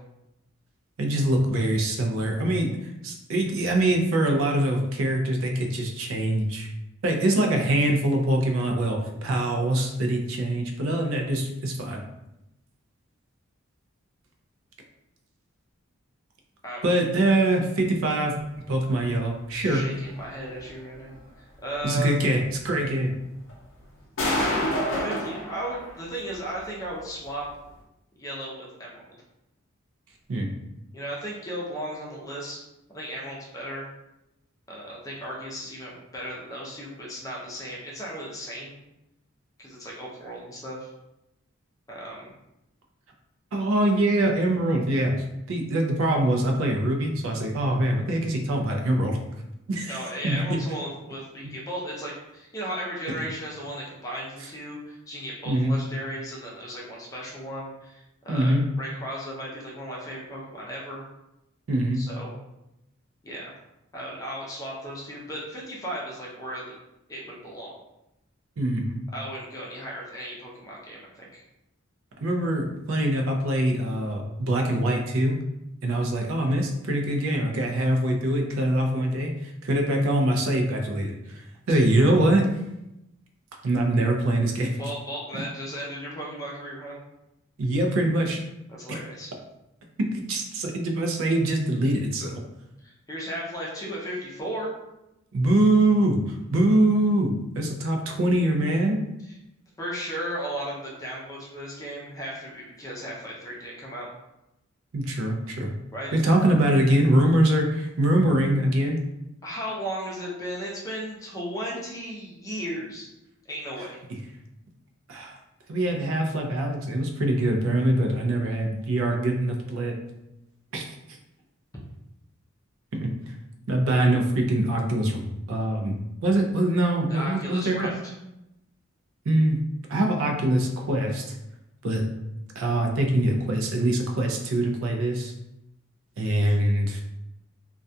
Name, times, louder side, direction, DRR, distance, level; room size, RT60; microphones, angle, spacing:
voice 1, 1.0-6.7 7.0-12.0 16.8-18.3 18.7-19.8 21.8-23.1 30.3-30.5 43.5-45.1 45.5-49.2 49.7-50.0 50.2-50.6 55.5-55.7 58.3-58.6 61.7-62.0 68.6-69.0 72.2-75.4 75.8-81.4 81.7-82.5 83.6-84.7 85.3-85.4 87.6-88.4 90.0-92.4 95.3-99.0 104.9-105.7 106.1-109.0 115.1-115.4 115.7-120.0 120.7-120.9 123.0-123.1 123.7-126.0 126.2-127.8 129.3-129.6 129.9-131.4 131.8-132.0 132.6-135.3 136.2-137.0, right 1 dB, 80° right, 1 dB, 0.4 m, -23 dB
voice 2, 19.6-21.1 21.6-22.2 24.9-27.5 28.2-29.0 30.9-32.6 32.9-33.9 34.7-38.8 39.6-40.9 41.9-42.3 49.9-61.1 61.9-62.3 63.2-63.5 63.9-66.8 67.1-67.7 69.1-71.4 84.8-87.0 88.7-89.3 92.8-94.7 99.8-104.1 105.9-106.1 109.4-113.1 113.5-114.0 127.1-128.1, right 1 dB, 15° left, -4 dB, 0.5 m, -35 dB
sound 1, 20.1-20.2 20.6-20.7 23.5-23.6 24.2-25.9, left 1 dB, 70° left, 0.6 m, -27 dB
2.3 x 2.2 x 2.6 m, 0.89 s
head